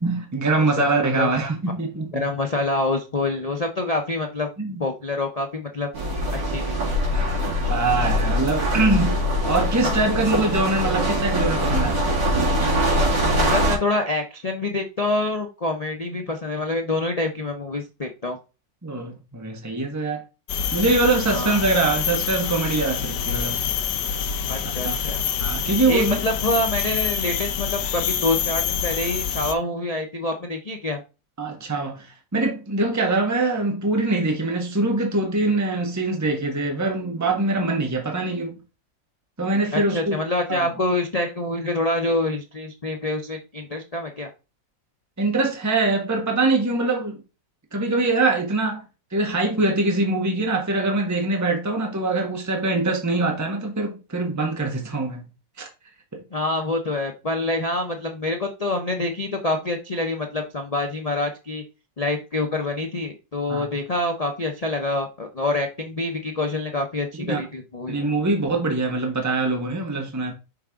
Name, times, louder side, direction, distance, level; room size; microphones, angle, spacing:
voice 1, 0.0-2.3 4.6-4.8 7.1-7.4 7.7-12.2 18.8-20.2 20.7-23.7 24.8-25.0 25.4-26.2 31.4-38.6 39.4-40.2 40.5-40.7 45.2-47.2 47.7-48.8 49.1-55.3 55.6-55.7 56.1-56.2 63.5-63.6 67.2-67.4 67.9-70.3, right 2 dB, 10° right, 1.3 m, -23 dB
voice 2, 0.6-1.3 2.1-4.5 4.8-5.9 6.3-6.8 13.3-18.4 21.3-21.6 24.5-25.2 25.9-31.0 39.7-44.3 56.3-61.6 62.0-68.1, left 2 dB, 90° left, 0.3 m, -26 dB
sound 1, 5.9-13.8, equal, 75° right, 3.7 m, -22 dB
sound 2, 20.5-29.5, left 8 dB, 70° left, 1.4 m, -26 dB
6.4 x 4.6 x 3.6 m
omnidirectional pair, 2.0 m